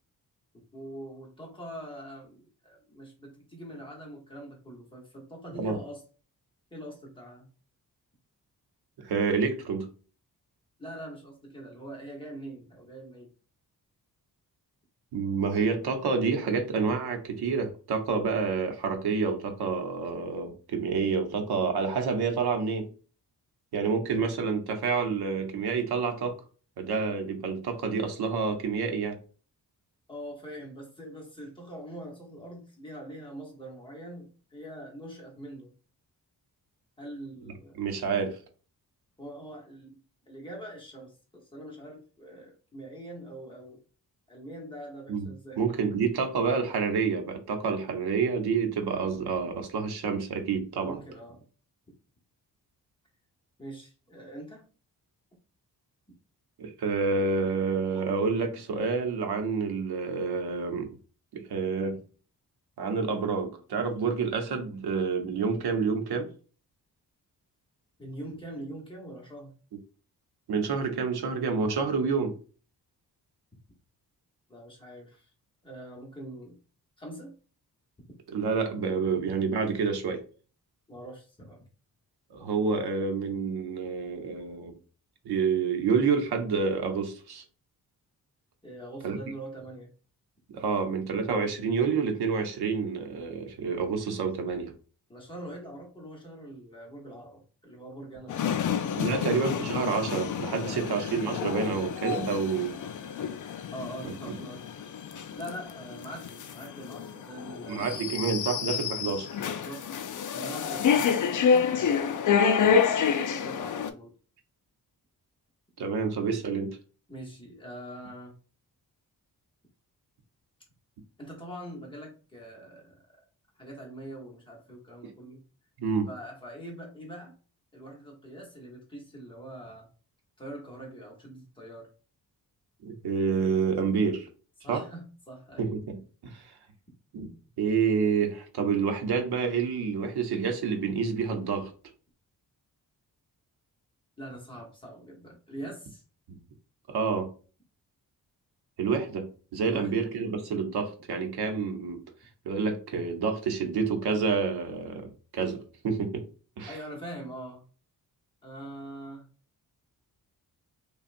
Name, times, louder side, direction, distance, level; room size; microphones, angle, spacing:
voice 1, 0.5-6.0 6.7-7.5 10.8-13.3 30.1-35.7 37.0-37.8 39.2-43.8 44.3-45.6 50.8-51.4 53.6-54.6 68.0-69.5 74.5-75.3 75.6-76.6 77.0-77.3 80.9-81.7 88.6-89.9 95.1-99.4 100.6-100.8 103.7-104.7 105.4-108.0 109.0-109.2 109.5-109.9 110.3-112.2 113.4-114.1 117.1-118.3 121.2-123.0 123.6-125.4 126.1-127.3 127.7-129.9 130.4-131.9 134.6-135.7 144.2-146.0 149.6-150.0 156.7-157.6 158.4-159.3, right 1 dB, 15° left, 1.0 m, -43 dB
voice 2, 9.0-9.9 15.1-22.9 23.7-26.3 26.8-29.2 37.8-38.4 45.1-45.3 45.6-51.0 56.6-60.9 61.3-62.0 62.8-66.3 70.5-72.3 78.3-80.2 82.3-84.7 85.2-87.4 89.0-89.2 90.5-94.7 99.0-102.7 104.0-104.3 107.7-109.3 112.6-112.8 115.8-116.8 125.0-125.1 125.8-126.1 132.8-134.3 134.7-134.8 135.6-136.5 137.1-137.3 137.6-141.7 146.9-147.3 148.8-152.0 152.5-156.2 156.6-156.8, right 5 dB, 85° right, 0.8 m, -28 dB
sound 1, 98.3-113.9, left 7 dB, 55° left, 0.4 m, -28 dB
5.2 x 2.3 x 2.5 m
wide cardioid pair, 170°, 38 cm